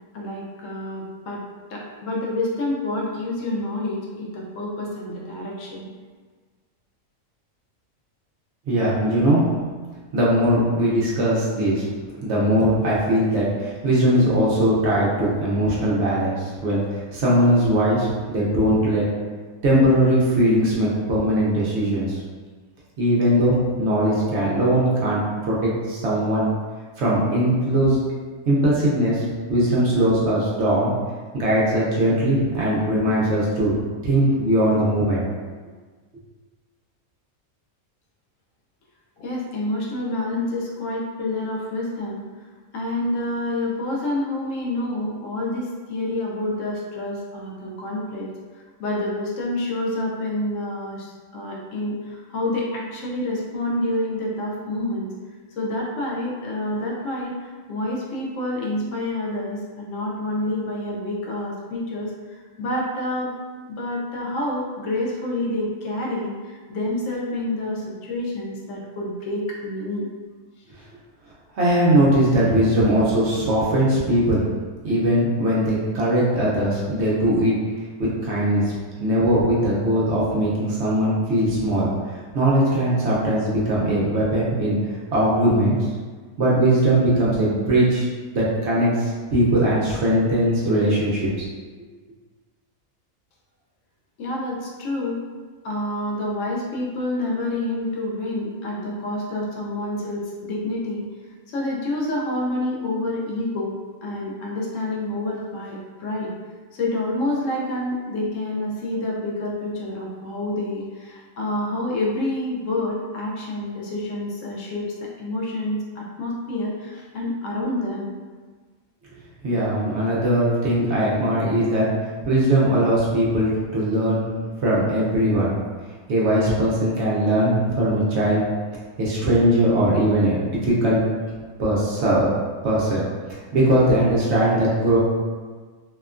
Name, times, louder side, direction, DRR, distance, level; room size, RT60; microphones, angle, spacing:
voice 1, 0.1-1.4 1.7-5.9 39.2-42.2 42.7-48.3 48.5-55.1 55.6-57.4 57.7-63.3 63.7-70.1 94.2-95.2 95.6-101.0 101.5-106.3 106.7-118.1, left 1 dB, 70° left, -3 dB, 0.9 m, -28 dB
voice 2, 8.7-9.4 10.1-11.9 12.2-19.1 19.6-22.2 23.0-26.5 27.0-28.0 28.5-29.2 29.5-30.9 31.3-33.8 34.0-35.2 71.6-74.4 74.8-77.5 78.0-84.8 85.1-85.8 86.4-88.1 88.3-91.5 119.4-121.9 122.3-124.2 124.6-125.5 126.1-128.4 129.0-131.0 131.6-132.3 132.6-133.0 133.3-135.0, right 1 dB, 65° right, -7 dB, 0.8 m, -20 dB
2.8 x 2.2 x 2.4 m, 1.5 s
omnidirectional pair, 1.4 m